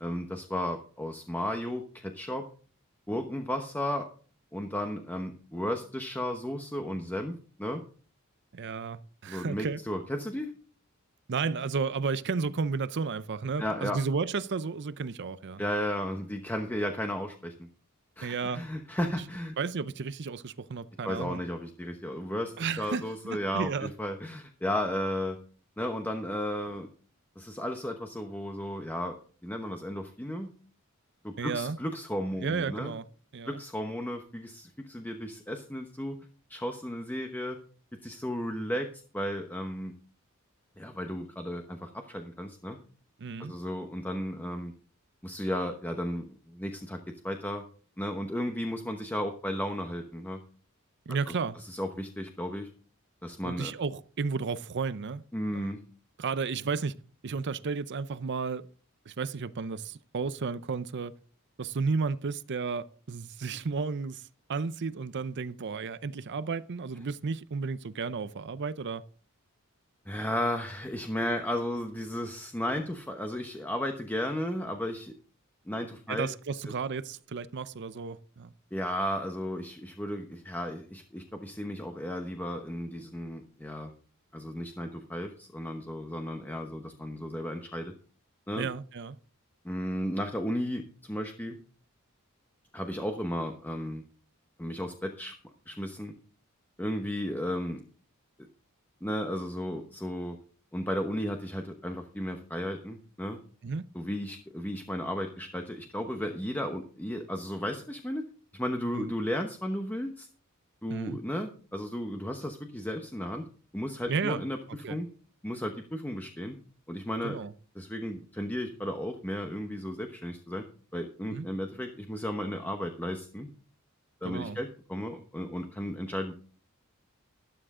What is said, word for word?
Ähm, das war aus Mayo, Ketchup, Gurkenwasser und dann, ähm, Worcestershire-Soße und Senf, ne? Ja, So okay. Mixtur. Kennst du die? Nein, also aber ich kenne so Kombinationen einfach, ne? Ja, Also diese ja. Worcestersoße kenne ich auch, ja. Ja, ja, ja, und die kann ja keiner aussprechen. Ja, ich weiß nicht, ob ich die richtig ausgesprochen habe, Ich keine weiß auch Ahnung. nicht, ob ich die richtig Worcestershire-Soße, ja, auf jeden Ja. Fall. Ja, äh, ne, und dann, äh das ist alles so etwas so, wo so ja, wie nennt man das, Endorphine? So Glücks Ja. Ja, Glückshormone, ja, ne? genau. Ja. Glückshormone fügst fügst du dir durchs Essen hinzu, schaust du 'ne Serie, fühlst dich so relaxed, weil, ähm ja, weil du grade einfach abschalten kannst, ne? Also Mhm. so und dann, ähm, musst du ja ja, dann nächsten Tag geht's weiter, ne? Und irgendwie muss man sich ja auch bei Laune halten, ne? Ja, Also, das klar. ist auch wichtig, glaube ich, dass Und man, äh dich auch irgendwo drauf freuen, ne? Mhm. Grade ich weiß nicht, ich unterstelle jetzt einfach mal ich weiß nicht, ob man das raushören konnte, dass du niemand bist, der sich morgens anzieht und dann denkt: „Boah, ja, endlich arbeiten.“ Also, du bist nicht unbedingt so gerne auf der Arbeit, oder? Ja, ich mer also dieses nine to fi also ich arbeite gerne, aber ich nine to Ja, five das, was du ist grade jetzt vielleicht machst oder so, ja. Ja, also ich ich würde ja, ich ich glaube, ich sehe mich auch eher lieber in diesen ja, also nicht nine to five, sondern so sondern eher so, dass man so selber entscheidet, ne? Ja, ja. Hm, nach der Uni zum Beispiel habe ich auch immer, ähm, mich aufs Bett sch geschmissen. Irgendwie, ähm, äh, ne, also so so und bei der Uni hatte ich halt einfach viel mehr Freiheiten, ne? Mhm. So wie ich wie ich meine Arbeit gestalte. Ich glaube, we jeder und je also so weißt du, was ich meine? Ich meine, du du lernst, wann du willst. Du Mhm. ne? Also du du hast das wirklich selbst in der Hand. Du musst halt Ja, nur ja, in der okay. Prüfung du musst halt die Prüfung bestehen. Und ich meine, Genau. deswegen tendiere ich grade auch mehr irgendwie so selbstständig zu sein, weil im Mhm. im Endeffekt, ich muss ja meine Arbeit leisten, damit ich Genau. Geld bekomme und und kann entscheiden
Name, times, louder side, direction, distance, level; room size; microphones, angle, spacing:
voice 1, 0.0-2.4 3.1-4.1 4.5-7.8 9.3-10.5 13.6-14.0 15.6-17.7 18.2-19.5 21.0-25.4 25.8-26.9 27.4-29.2 29.4-30.5 31.2-32.9 33.4-36.2 36.5-37.6 38.0-38.9 39.1-40.0 40.8-42.8 43.4-44.7 45.2-47.6 48.0-50.4 51.3-51.4 51.7-52.7 53.2-53.7 55.3-55.8 70.1-75.1 75.7-76.3 78.7-83.9 84.3-87.9 88.5-88.7 89.6-91.6 92.7-94.0 94.6-95.3 95.7-96.1 96.8-97.8 99.0-100.4 100.7-103.4 103.9-108.2 108.5-110.3 110.8-113.5 113.7-115.1 115.4-116.6 116.9-117.4 117.7-120.7 120.9-123.5 124.2-126.3, equal, 10° left, 1.0 m, -34 dB
voice 2, 8.5-9.8 11.3-15.6 18.2-18.6 19.6-21.4 22.6-23.9 31.4-31.8 32.4-33.1 33.3-33.6 43.2-43.5 51.1-51.6 53.4-55.2 55.5-55.8 56.2-56.9 57.2-58.7 59.1-61.1 61.6-69.0 76.1-78.5 88.6-89.2 103.6-103.9 108.9-109.1 110.9-111.2 114.1-114.4 114.8-115.0 117.2-117.5 121.3-121.5 124.2-124.6, right 5 dB, 55° right, 0.6 m, -33 dB
12.5 x 12.0 x 3.7 m
head